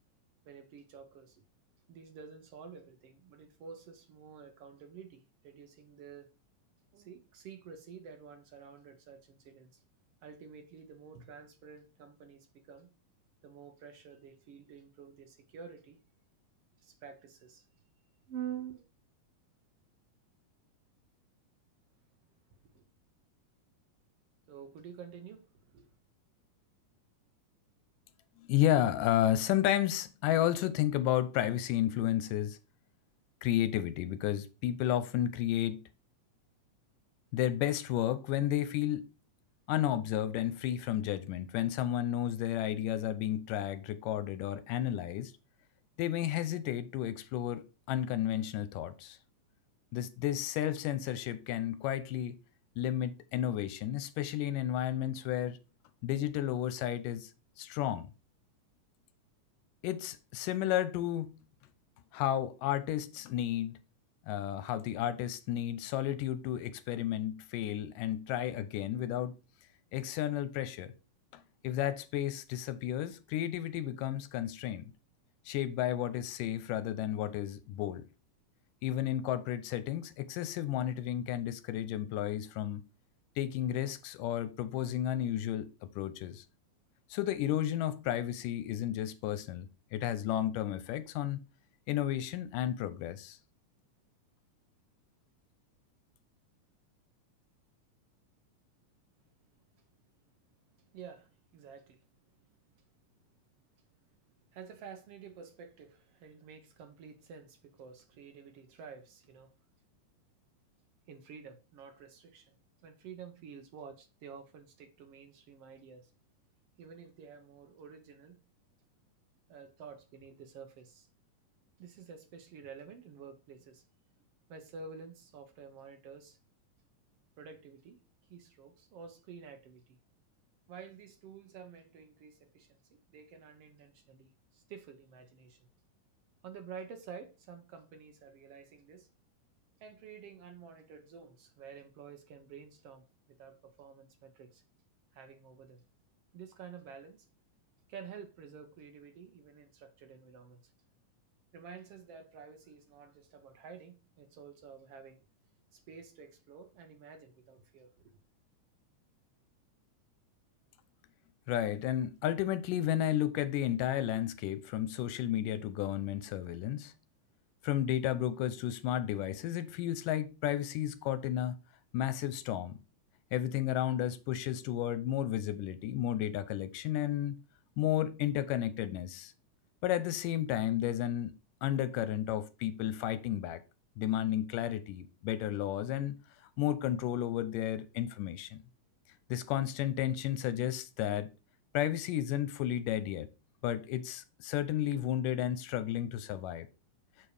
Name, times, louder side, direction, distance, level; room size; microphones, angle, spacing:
voice 1, 0.4-1.4 1.9-6.3 6.9-9.7 10.2-12.9 13.4-16.0 16.8-17.7 18.2-18.9 22.6-22.8 24.5-25.9 100.8-102.0 104.5-109.5 111.1-112.6 112.8-116.1 116.8-118.4 119.5-121.1 121.8-123.8 124.5-126.4 127.4-128.0 128.3-130.0 130.7-135.7 136.4-139.1 139.8-144.6 145.1-145.8 146.3-147.3 147.9-150.7 151.5-155.2 155.7-158.1, right 7 dB, 65° right, 1.5 m, -50 dB
voice 2, 28.4-32.6 33.4-35.8 37.3-39.1 39.7-45.3 46.0-49.2 49.9-52.4 52.8-55.6 56.0-57.3 57.6-58.1 59.8-61.4 62.1-63.8 64.3-69.4 69.9-70.9 71.3-74.9 75.5-78.0 78.8-82.8 83.4-86.4 87.1-89.7 89.9-91.4 91.9-93.4 161.5-166.9 167.6-171.6 171.9-172.8 173.3-177.4 177.8-179.3 179.8-181.4 181.6-183.6 184.0-186.1 186.6-188.6 189.3-191.3 191.7-193.3 193.6-196.7, left 12 dB, 85° left, 2.3 m, -32 dB
7.0 x 4.5 x 4.9 m
omnidirectional pair, 3.8 m